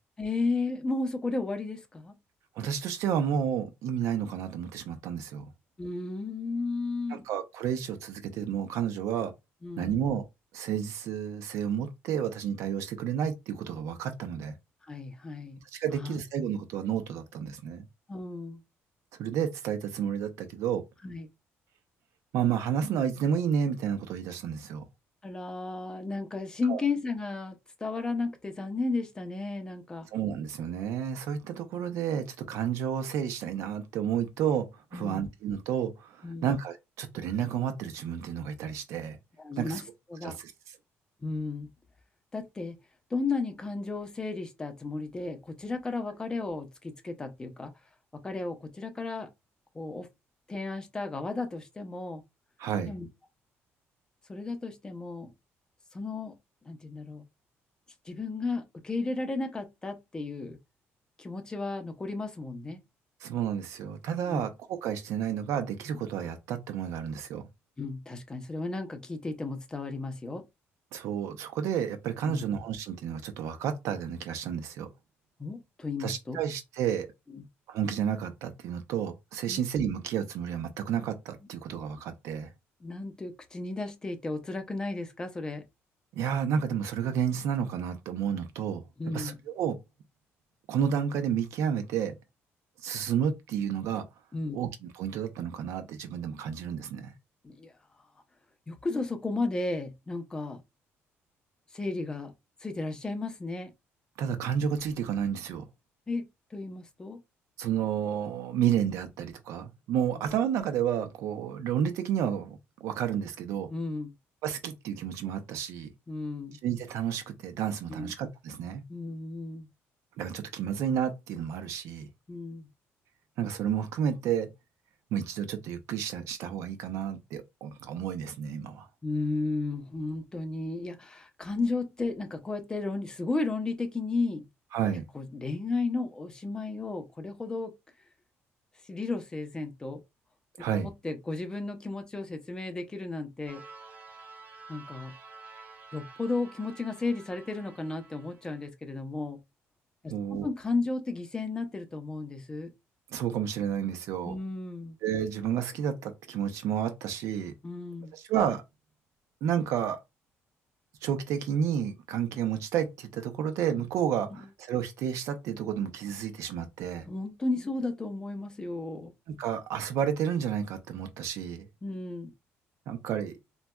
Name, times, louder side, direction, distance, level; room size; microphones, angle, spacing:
voice 1, 0.2-2.2 5.8-7.2 9.6-10.0 14.8-15.6 15.9-16.2 18.1-18.6 21.0-21.3 25.2-30.1 34.9-35.2 36.2-36.5 39.4-39.8 40.1-40.4 41.2-41.7 42.3-42.8 43.1-47.7 48.1-49.3 49.7-50.1 50.5-52.2 52.9-53.1 54.3-55.3 55.9-56.4 56.7-57.2 58.1-60.6 61.2-62.8 64.3-64.4 67.8-70.5 72.2-72.4 75.4-76.4 77.3-77.4 79.5-79.6 82.8-85.6 89.0-89.4 94.3-94.6 97.4-97.7 98.7-100.6 101.7-102.3 102.6-103.7 106.1-107.2 113.7-114.1 116.1-116.6 117.9-118.1 118.9-119.7 122.3-122.7 129.0-134.5 135.1-137.7 138.9-140.0 140.8-143.6 144.7-145.1 145.9-149.4 150.0-152.7 154.2-155.0 157.6-158.1 167.0-169.1 171.8-172.3, left 3 dB, 15° left, 0.6 m, -34 dB
voice 2, 2.6-5.5 7.1-9.3 9.8-10.3 10.5-14.5 15.7-17.8 19.2-20.8 22.3-24.9 26.7-26.8 30.1-39.2 39.6-39.8 40.2-40.8 52.6-52.9 63.2-67.5 70.9-74.9 76.0-77.1 77.7-82.5 86.1-88.8 89.1-89.8 90.7-92.2 92.8-94.1 94.5-97.1 104.2-105.7 107.6-113.7 114.4-115.9 116.6-118.8 120.2-122.1 123.4-124.5 125.1-128.9 134.7-135.0 140.6-140.9 150.1-150.5 153.1-154.4 155.0-157.5 158.1-158.6 159.4-160.0 161.0-167.1 169.3-171.7 172.9-173.4, right 8 dB, 80° right, 0.5 m, -31 dB
sound 1, 143.5-148.7, right 4 dB, 30° right, 0.6 m, -50 dB
3.9 x 2.2 x 2.2 m
cardioid pair, 150°, 5 cm